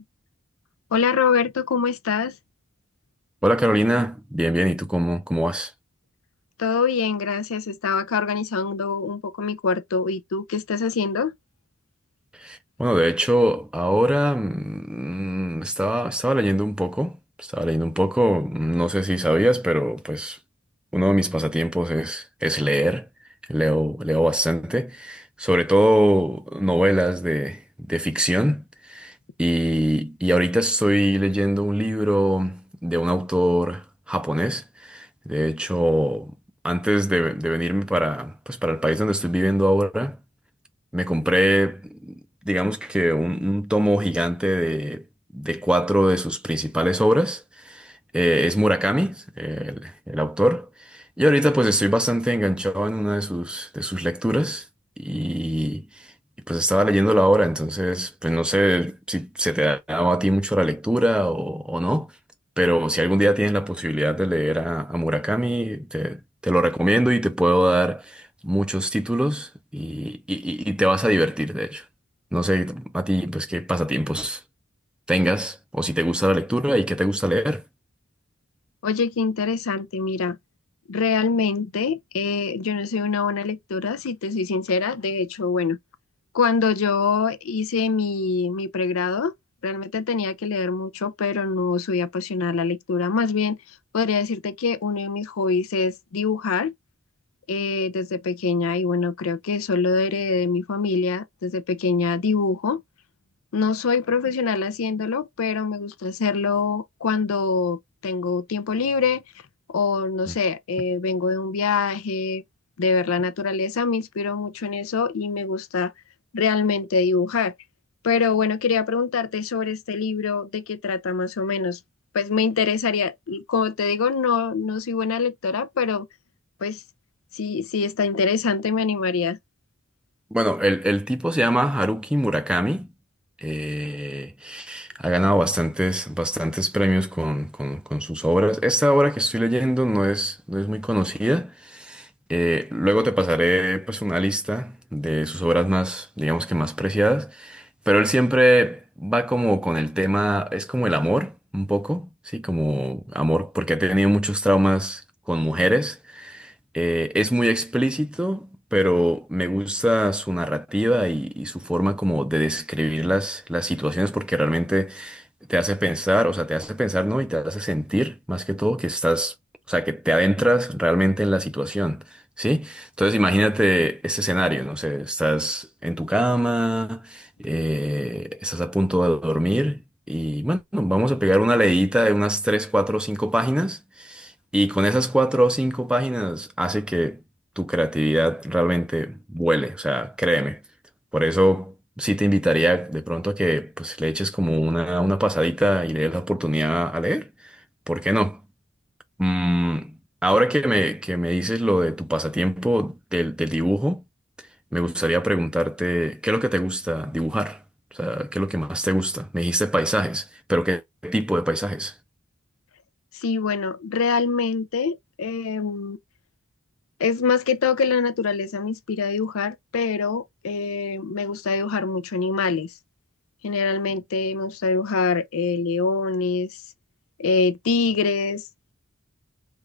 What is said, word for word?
Hola Roberto, ¿cómo estás? Hola Carolina, bien, bien, ¿y tú cómo, cómo vas? Todo bien, gracias. Estaba acá organizando un poco mi cuarto. ¿Y tú qué estás haciendo? Bueno, de hecho, ahora mm, estaba, estaba leyendo un poco, estaba leyendo un poco, no sé si sabías, pero pues uno de mis pasatiempos es, es leer, leo, leo bastante, sobre todo novelas de, de ficción. Y, y ahorita estoy leyendo un libro de un autor japonés. De hecho, antes de, de venirme para, pues, para el país donde estoy viviendo ahora, me compré, digamos que un, un tomo gigante de, de cuatro de sus principales obras. Eh, es Murakami, el, el autor. Y ahorita pues estoy bastante enganchado en una de sus, de sus lecturas y, y, pues estaba leyéndolo ahora, entonces pues no sé si se te da a ti mucho la lectura o, o no, pero si algún día tienes la posibilidad de leer a, a Murakami, te, te lo recomiendo y te puedo dar muchos títulos y, y, y y te vas a divertir, de hecho. No sé a ti pues qué pasatiempos tengas o si te gusta la lectura y qué te gusta leer. Oye, qué interesante. Mira, realmente eh, yo no soy una buena lectora, si te soy sincera. De hecho, bueno, cuando yo hice mi, mi pregrado, realmente tenía que leer mucho, pero no soy apasionada a la lectura. Más bien, podría decirte que uno de mis hobbies es dibujar. Eh, desde pequeña y bueno, creo que eso lo heredé de mi familia. Desde pequeña dibujo. No soy profesional haciéndolo, pero me gusta hacerlo cuando tengo tiempo libre o no sé, eh, vengo de un viaje, de ver la naturaleza, me inspiro mucho en eso y me gusta realmente dibujar. Pero bueno, quería preguntarte sobre este libro, de qué trata más o menos. Pues me interesaría, como te digo, no, no soy buena lectora, pero pues sí, sí está interesante, me animaría. Bueno, el, el tipo se llama Haruki Murakami. eh, Ha ganado bastantes, bastantes premios con, con- con sus obras. Esta obra que estoy leyendo no es, no es muy conocida. Eh, luego te pasaré pues una lista de sus obras más, digamos que más preciadas. Pero él siempre va como con el tema, es como el amor, un poco, sí, como amor, porque ha tenido muchos traumas con mujeres. Eh, es muy explícito, pero me gusta su narrativa y, y su forma como de describir las, las situaciones porque realmente te hace pensar, o sea, te hace pensar, ¿no? Y te hace sentir más que todo que estás, o sea, que te adentras realmente en la situación, ¿sí? Entonces imagínate este escenario, no sé, estás en tu cama, eh, estás a punto de dormir y bueno, vamos a pegar una leidita de unas tres cuatro cinco páginas. Y con esas cuatro o cinco páginas hace que tu creatividad realmente vuele, o sea, créeme. Por eso sí te invitaría de pronto a que pues, le eches como una, una pasadita y le des la oportunidad a leer. ¿Por qué no? Mm, ahora que me, que me dices lo de tu pasatiempo del, del dibujo, me gustaría preguntarte, ¿qué es lo que te gusta dibujar? O sea, ¿qué es lo que más te gusta? Me dijiste paisajes, pero ¿qué tipo de paisajes? Sí, bueno, realmente em, es más que todo que la naturaleza me inspira a dibujar, pero eh, me gusta dibujar mucho animales. Generalmente me gusta dibujar eh, leones, eh, tigres.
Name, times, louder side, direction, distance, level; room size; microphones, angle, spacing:
voice 1, 0.9-2.4 6.6-11.3 78.8-80.4 80.9-85.8 86.3-89.3 89.6-93.6 93.9-96.7 97.5-102.8 103.5-109.2 109.7-112.4 112.8-115.9 116.3-117.5 118.0-121.8 122.1-126.1 126.6-126.8 127.3-129.4 213.1-216.0 217.0-222.7 223.4-226.5 227.2-228.4, left 5 dB, 90° left, 0.5 m, -24 dB
voice 2, 3.4-5.7 12.4-20.4 20.9-23.1 23.5-29.1 29.4-36.3 36.6-40.2 40.9-42.2 42.5-45.0 45.3-54.6 55.0-56.1 56.5-62.1 62.6-71.8 72.3-74.4 75.1-77.6 130.3-132.9 133.4-155.0 155.3-165.2 165.5-169.3 169.7-172.0 172.4-179.8 180.1-187.2 187.6-190.6 191.1-197.3 197.9-198.4 199.2-204.0 204.7-207.6 207.9-210.2 210.5-211.9, equal, 5° right, 0.5 m, -23 dB
3.5 x 2.4 x 3.0 m
head